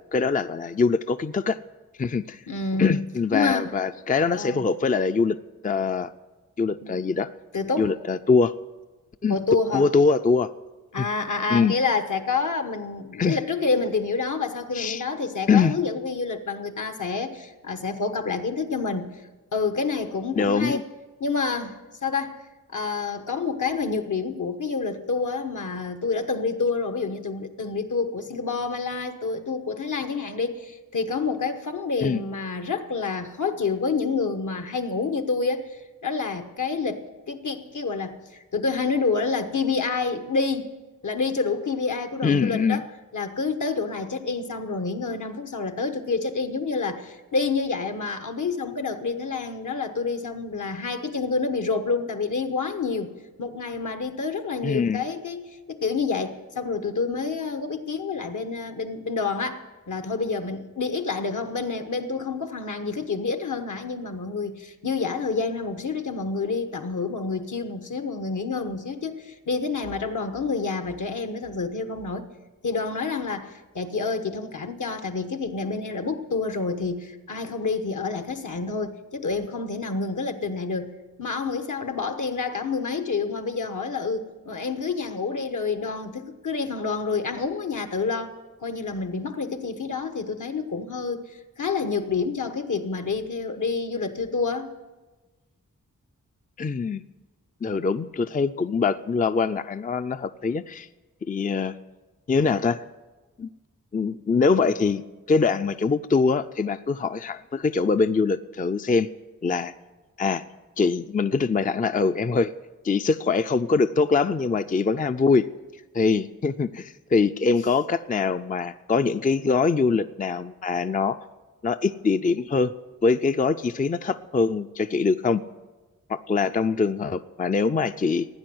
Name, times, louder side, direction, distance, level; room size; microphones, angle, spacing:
voice 1, 0.1-1.6 2.0-2.4 2.8-5.4 5.6-6.1 6.6-7.3 7.8-8.5 9.2-9.4 9.7-10.5 11.0-11.1 11.5-11.8 13.2-13.4 14.7-15.0 15.5-15.7 20.4-20.8 32.0-32.2 42.2-42.8 54.6-55.0 96.6-97.0 97.6-100.9 101.3-101.7 102.3-102.8 103.4-103.5 103.9-105.0 105.3-109.1 109.4-109.7 110.2-110.4 110.8-112.5 112.8-115.5 115.9-121.2 121.6-122.7 123.0-125.4 126.1-128.3, left 4 dB, 25° left, 0.4 m, -23 dB
voice 2, 2.5-3.0 3.3-3.7 4.3-4.7 6.8-7.0 7.5-7.9 9.3-9.9 10.9-19.2 19.5-20.9 21.2-22.4 22.7-40.7 41.0-42.9 43.1-72.3 72.6-80.9 81.2-88.4 88.6-91.3 91.6-94.7, left 4 dB, 70° left, 1.2 m, -28 dB
16.0 x 9.8 x 7.8 m
wide cardioid pair, 85°, 31 cm